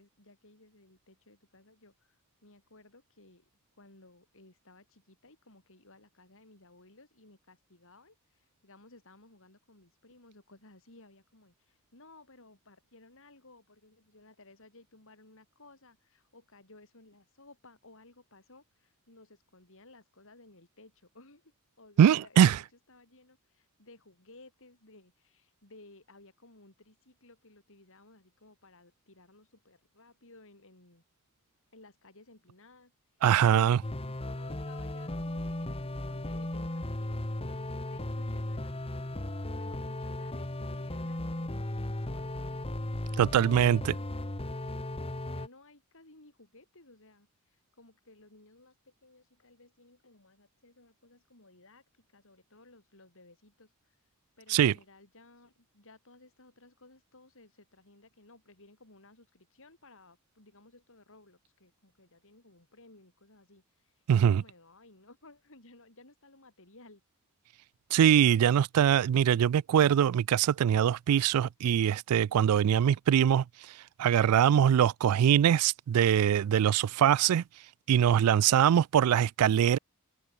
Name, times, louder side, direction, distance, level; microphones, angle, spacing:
voice 1, 0.0-3.5 3.8-22.5 22.9-31.0 31.7-32.9 33.5-44.8 45.3-54.0 54.4-67.0, left 2 dB, 65° left, 5.5 m, -58 dB
voice 2, 22.0-22.6 33.2-33.8 43.2-44.0 54.5-54.7 64.1-64.4 67.9-73.4 74.0-77.4 77.9-79.8, right 9 dB, 85° right, 0.3 m, -23 dB
sound 1, 33.8-45.5, left 1 dB, 25° left, 1.5 m, -36 dB
head